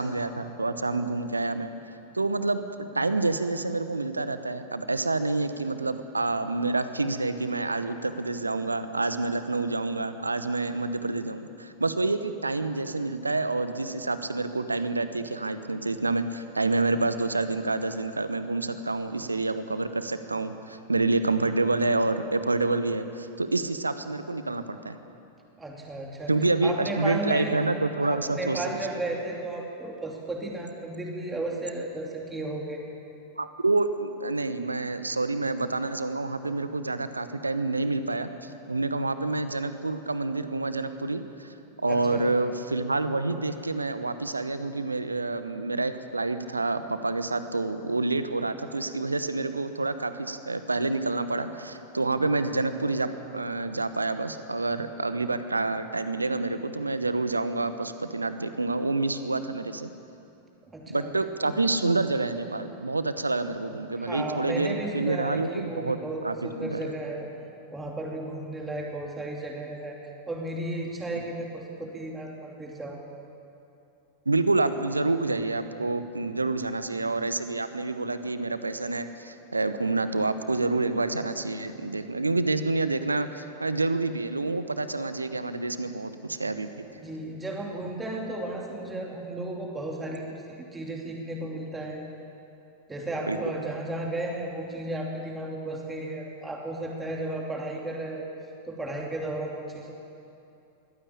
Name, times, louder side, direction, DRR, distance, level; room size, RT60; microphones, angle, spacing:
voice 1, 0.0-1.7 2.1-2.6 2.9-25.0 26.3-28.8 33.4-41.5 41.8-59.9 60.9-66.0 66.2-66.8 74.2-86.8 93.3-93.4, right 3 dB, 80° right, 11 dB, 1.1 m, -28 dB
voice 2, 25.6-26.3 26.6-27.6 28.0-32.8 41.8-42.3 60.7-61.1 61.4-61.6 64.0-67.3 67.7-70.0 70.3-73.0 86.9-92.1 92.9-98.2 98.7-99.9, right 2 dB, 10° right, -1 dB, 2.8 m, -34 dB
22.5 x 16.0 x 8.6 m, 2.8 s
figure-of-eight pair, 90°, 0 cm